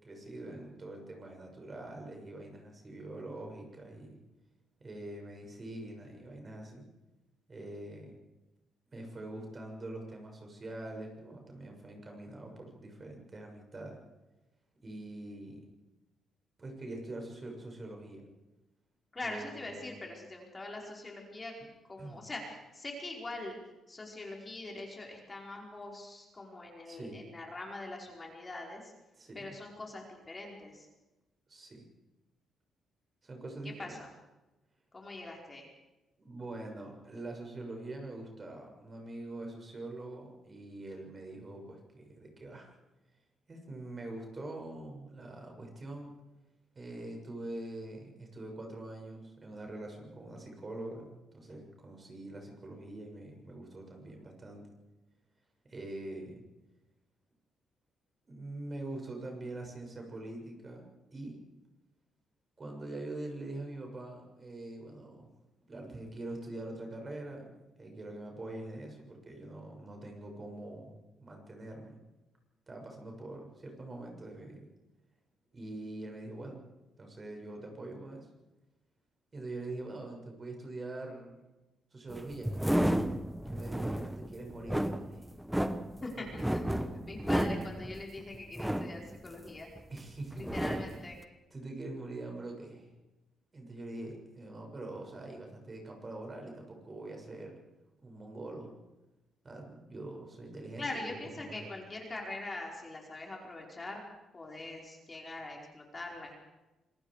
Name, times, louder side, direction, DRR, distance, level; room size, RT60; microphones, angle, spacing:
voice 1, 0.0-4.2 4.8-6.9 7.5-8.2 8.9-14.0 14.8-15.6 16.6-18.2 19.2-19.9 22.0-22.2 26.9-27.3 29.2-29.6 31.5-31.8 33.2-34.0 36.2-42.7 43.5-46.1 46.8-54.7 55.7-56.4 58.3-60.8 61.1-61.4 62.6-65.3 65.7-72.0 72.7-74.7 75.5-76.6 77.0-78.3 79.3-81.5 81.9-82.5 83.5-85.3 86.2-86.5 89.9-90.5 91.5-92.9 93.5-97.6 98.0-98.7 99.4-101.7, right 2 dB, 30° right, 2 dB, 6.9 m, -44 dB
voice 2, 19.1-21.5 21.9-23.5 23.9-28.9 29.3-30.9 33.8-34.1 34.9-35.7 86.0-86.6 86.9-89.7 90.3-91.2 100.8-104.0 104.3-106.4, left 2 dB, 25° left, 0 dB, 4.8 m, -43 dB
sound 1, 82.1-90.0 90.3-91.1, equal, 5° right, 1.2 m, -32 dB
26.5 x 20.0 x 5.0 m, 1.1 s
cardioid pair, 90°, 0 cm